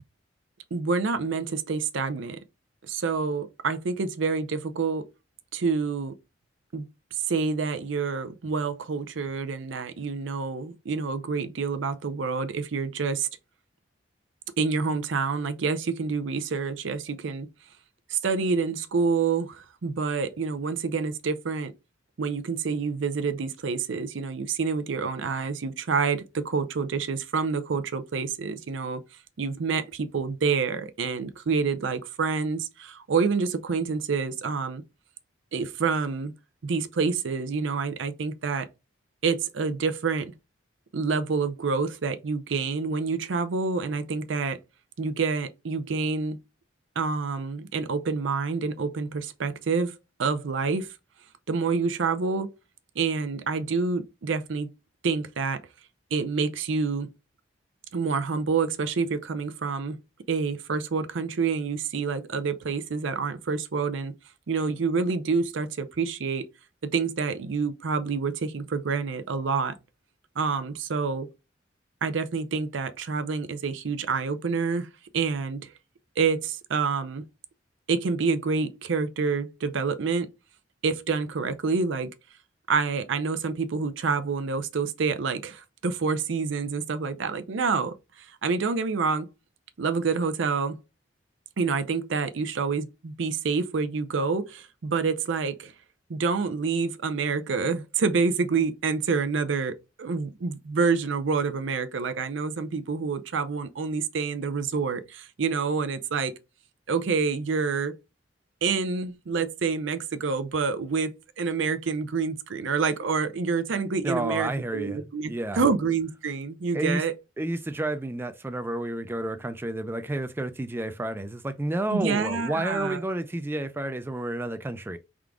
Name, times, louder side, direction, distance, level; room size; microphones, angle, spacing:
voice 1, 0.7-2.4 2.9-5.1 5.5-6.1 6.7-6.9 7.3-13.3 14.6-17.5 18.1-21.7 22.2-29.0 29.4-34.8 35.5-36.3 36.6-38.7 39.2-40.3 40.9-44.6 45.0-46.4 47.0-50.9 51.5-52.5 53.0-54.7 55.0-55.6 56.1-57.1 57.9-60.0 60.3-64.1 64.5-66.5 66.9-69.7 70.4-71.3 72.0-74.9 75.1-75.7 76.2-77.2 77.9-80.3 80.8-82.1 82.7-87.9 88.4-89.3 89.8-90.8 91.6-95.7 96.1-106.3 106.9-107.9 108.6-115.3 115.6-117.1 121.9-123.0, right 5 dB, 70° right, 0.5 m, -27 dB
voice 2, 114.0-115.6 116.7-117.0 117.4-125.0, right 1 dB, 10° right, 0.3 m, -30 dB
4.7 x 3.7 x 2.2 m
head